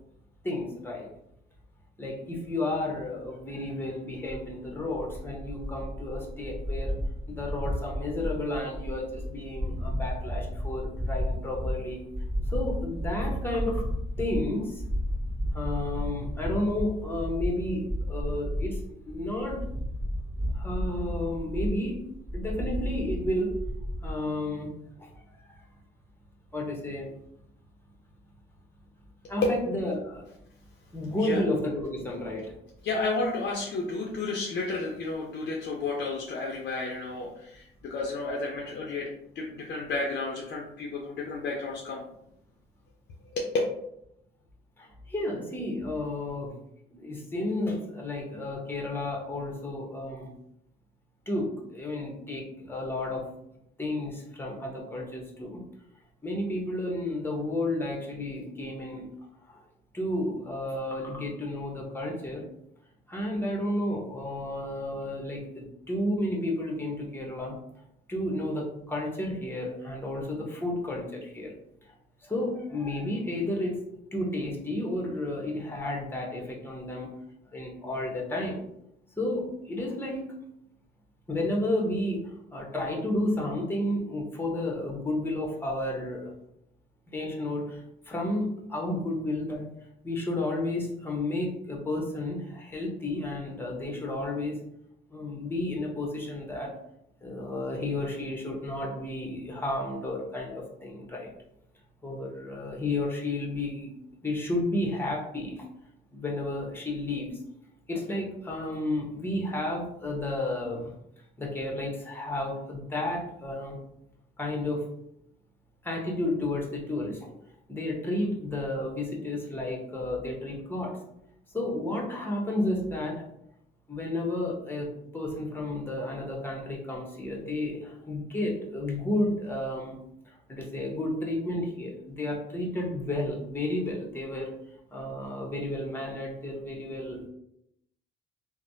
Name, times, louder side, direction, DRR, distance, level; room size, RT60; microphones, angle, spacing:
voice 1, 0.4-1.1 2.0-7.0 7.3-12.0 12.5-13.8 14.2-14.8 15.5-18.8 19.0-19.6 20.5-22.0 22.3-23.5 24.0-24.7 25.0-25.1 25.5-25.6 26.5-27.1 29.3-30.3 30.9-32.5 44.8-46.5 46.9-50.3 51.3-53.3 53.8-55.6 56.2-59.1 59.5-59.6 59.9-62.4 63.1-67.6 68.1-71.5 72.2-73.8 74.1-77.1 77.5-78.6 79.2-80.3 81.3-86.3 87.1-87.8 88.1-89.7 90.0-94.6 95.1-96.7 97.2-101.3 102.0-103.9 104.2-105.6 106.1-107.3 107.9-110.9 111.4-113.8 114.4-114.9 115.8-117.3 117.7-120.9 121.5-123.2 123.9-130.0 130.3-134.5 134.9-137.3, left 1 dB, 10° left, -1 dB, 0.8 m, -32 dB
sound 1, 4.3-24.1, equal, 20° right, 1.3 m, -33 dB
voice 2, 32.8-39.1 39.4-42.1 43.3-43.5, left 3 dB, 60° left, -1 dB, 0.5 m, -31 dB
3.2 x 2.0 x 2.6 m, 0.77 s
cardioid pair, 90°, 20 cm